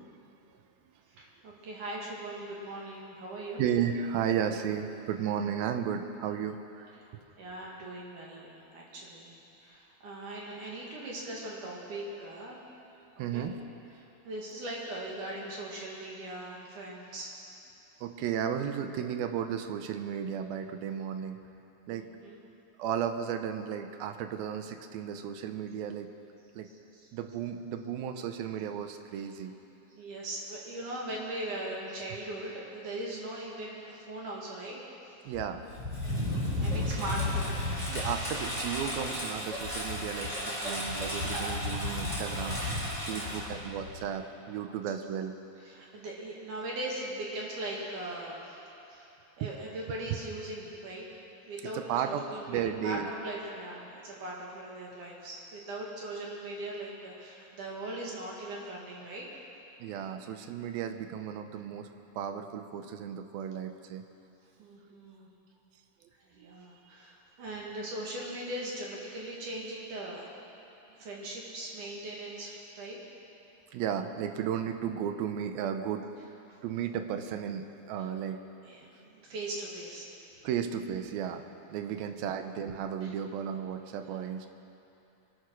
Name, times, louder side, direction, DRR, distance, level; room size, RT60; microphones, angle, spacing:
voice 1, 1.2-3.6 7.4-12.6 13.3-13.5 14.0-17.4 21.9-22.4 26.6-27.1 29.9-34.8 36.0-37.9 40.4-40.6 43.0-43.6 44.7-44.8 45.6-48.6 48.9-49.1 49.4-51.0 51.5-59.3 64.6-65.3 66.2-70.2 71.0-73.0 76.5-76.6 78.6-80.1 81.9-82.0 83.0-83.1, right 1 dB, 65° right, -3 dB, 3.4 m, -40 dB
voice 2, 3.6-7.2 13.2-13.5 18.0-21.4 21.9-22.1 22.8-26.1 26.6-26.7 27.1-29.6 35.3-35.6 37.9-42.6 43.0-45.3 49.4-49.5 51.7-53.1 59.8-61.9 62.2-64.0 73.7-76.1 76.6-78.4 80.4-81.4 81.7-84.5, right 8 dB, 85° right, 7 dB, 2.6 m, -34 dB
Engine, 35.3-44.1, left 1 dB, 10° right, 3.6 m, -33 dB
23.0 x 9.4 x 6.2 m, 2.9 s
omnidirectional pair, 4.1 m